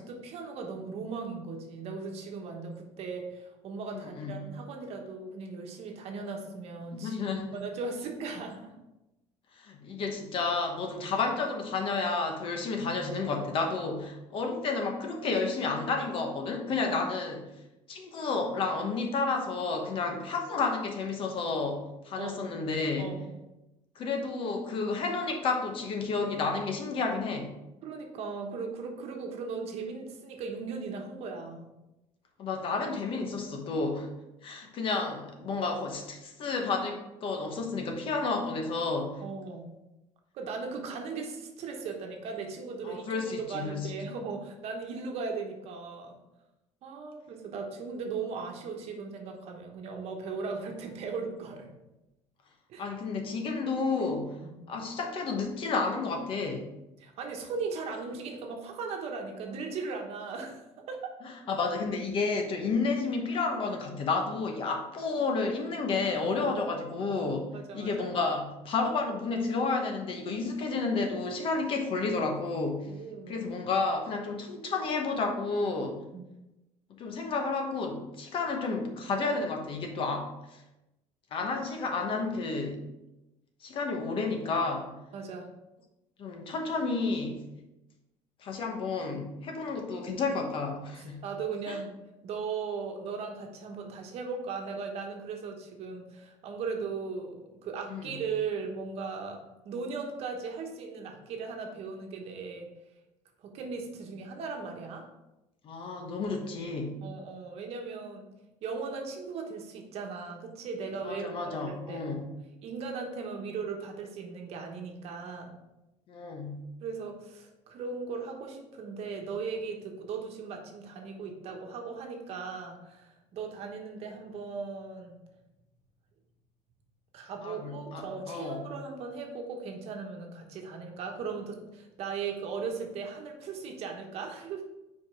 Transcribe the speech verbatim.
또 피아노가 너무 로망인 거지. 나 그래서 지금 완전 그때 엄마가 다니라는 음. 학원이라도 그냥 열심히 다녀놨으면 지금 얼마나 좋았을까. 이게 진짜 뭐든 자발적으로 다녀야 더 열심히 다녀지는 것 같아. 나도 어릴 때는 막 그렇게 열심히 안 다닌 것 같거든? 그냥 나는 친구랑 언니 따라서 그냥 학원 가는 게 재밌어서 어, 다녔었는데, 어. 그래도 그 해놓으니까 또 지금 기억이 나는 게 신기하긴 해. 그러니까 그리고 그리고 그리고 그리고 넌 재밌으니까 육 년이나 한 거야. 나 나름 재미는 있었어. 또 그냥 뭔가 스트레스 받을 건 없었으니까 피아노 학원에서. 어, 어. 그 나는 그 가는 게 스트레스였다니까. 내 친구들은 어, 그럴 수 이쪽으로 있지, 그럴 수 가는데 있지. 어, 나는 일로 가야 되니까. 아, 그래서 나 지금 근데 너무 아쉬워. 지금 생각하면 그냥 엄마가 배우라 그럴 때 배울 걸. 아니, 근데 지금도, 아, 시작해도 늦지는 않은 것 같아. 아니 손이 잘 안 움직이니까 막 화가 나더라니까. 늘지를 않아. 아, 맞아. 근데 이게 좀 인내심이 필요한 거는 같아. 나도 이 악보를 읽는 게 어려워져가지고, 맞아, 이게 맞아. 뭔가 바로바로 눈에 들어와야 되는데, 이거 익숙해지는데도 시간이 꽤 걸리더라고. 그래서 음. 뭔가 그냥 좀 천천히 해보자고 좀 생각을 하고, 시간을 좀 가져야 되는 것 같아. 이게 또 안 한 시간, 안 한 그, 시간이 오래니까, 맞아. 좀 천천히 다시 한번 해보는 것도 괜찮을 것 같아. 나도 그냥 너 너랑 같이 한번 다시 해볼까? 내가 나는 그래서 지금 안 그래도 그 음, 악기를 뭔가 노년까지 할 수 있는 악기를 하나 배우는 게 내 그 버킷리스트 중에 하나란 말이야. 아, 너무 좋지. 어, 어, 왜냐면 영원한 친구가 될 수 있잖아. 그치? 내가 맞아, 외롭다 맞아. 그럴 때, 어, 어, 인간한테만 위로를 받을 수 있는 게 아니니까. 어. 그래서 그런 걸 하고 싶은데 너 얘기 듣고 너도 지금 마침 다니고 있다고 하고 하니까 너 다니는데 한번 아, 물- 가보고 아, 저 어. 체험으로 한번 해보고 괜찮으면 같이 다닐까? 그러면 또 나의 그 어렸을 때 한을 풀 수 있지 않을까?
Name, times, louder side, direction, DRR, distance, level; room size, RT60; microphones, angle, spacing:
voice 1, 0.0-7.2 7.5-8.7 16.8-17.0 22.2-22.4 23.0-23.3 27.8-31.7 39.2-39.7 40.3-46.2 46.8-51.7 52.7-52.9 54.4-54.6 57.0-60.6 60.9-61.0 66.4-66.5 67.5-68.1 72.9-73.7 76.1-76.3 85.1-85.5 91.0-91.9 92.2-99.4 99.6-102.7 103.4-105.1 107.0-108.3 108.6-112.2 112.6-115.6 116.8-125.2 127.1-134.6, right 5 dB, 55° right, 2 dB, 1.2 m, -38 dB
voice 2, 3.9-4.5 6.9-7.5 9.6-17.4 17.9-23.1 24.0-27.5 32.4-34.1 34.4-39.2 42.8-44.2 52.8-54.4 54.7-56.6 61.2-67.5 67.7-72.9 73.3-76.0 77.0-80.6 81.3-82.8 83.6-84.9 86.2-87.4 88.4-91.2 91.7-91.8 97.9-98.2 105.6-107.0 111.0-112.3 116.1-116.6 127.4-128.6, left 4 dB, 45° left, 3 dB, 1.1 m, -31 dB
5.3 x 4.8 x 4.6 m, 0.95 s
cardioid pair, 150°, 13 cm